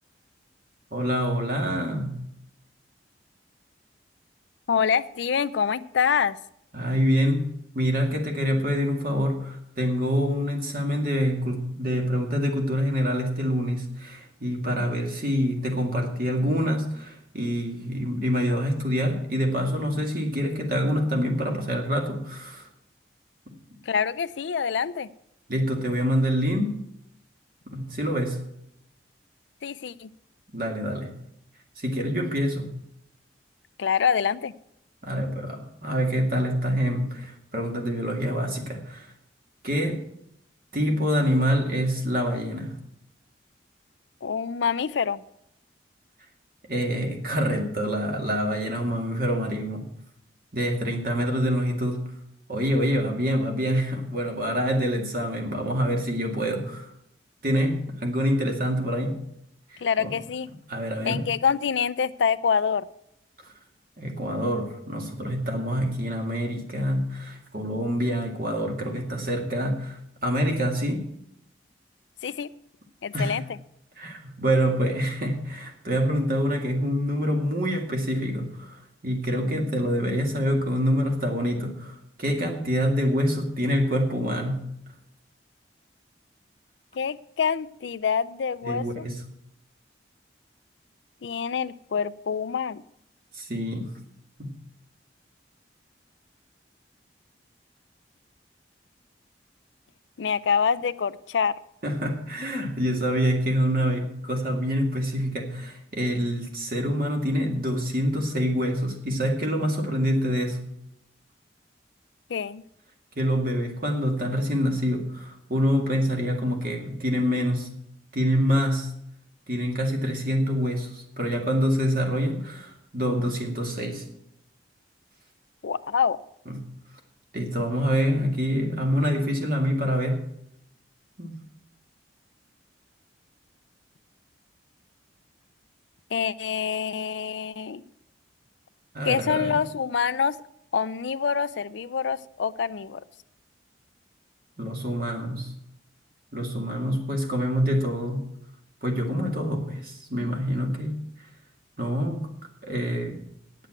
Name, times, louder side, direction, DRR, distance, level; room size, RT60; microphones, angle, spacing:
voice 1, 0.9-2.1 6.7-7.4 7.7-22.7 25.5-26.8 27.7-28.4 30.5-31.1 31.8-32.7 35.0-39.1 39.6-40.0 40.7-42.8 46.6-49.9 50.5-52.0 52.5-56.9 57.4-59.2 59.7-60.1 60.7-61.2 64.0-71.0 73.1-73.4 74.0-84.6 88.6-89.2 93.3-93.9 94.4-94.5 101.8-110.7 113.2-117.7 118.1-118.9 119.5-124.0 126.5-126.6 127.3-130.2 131.2-131.4 138.9-139.5 144.6-145.5 146.3-148.3 148.8-151.0 151.8-152.3 152.6-153.2, equal, 55° right, 2 dB, 2.1 m, -26 dB
voice 2, 4.7-6.4 23.9-25.1 29.6-30.1 33.8-34.5 44.2-45.2 59.8-60.5 61.1-62.9 72.2-72.5 73.0-73.6 87.0-89.1 91.2-92.8 100.2-101.6 112.3-112.6 125.6-126.2 136.1-137.8 139.0-140.4 140.7-143.0, left 6 dB, 80° left, 16 dB, 0.4 m, -26 dB
9.3 x 7.5 x 8.8 m, 0.76 s
head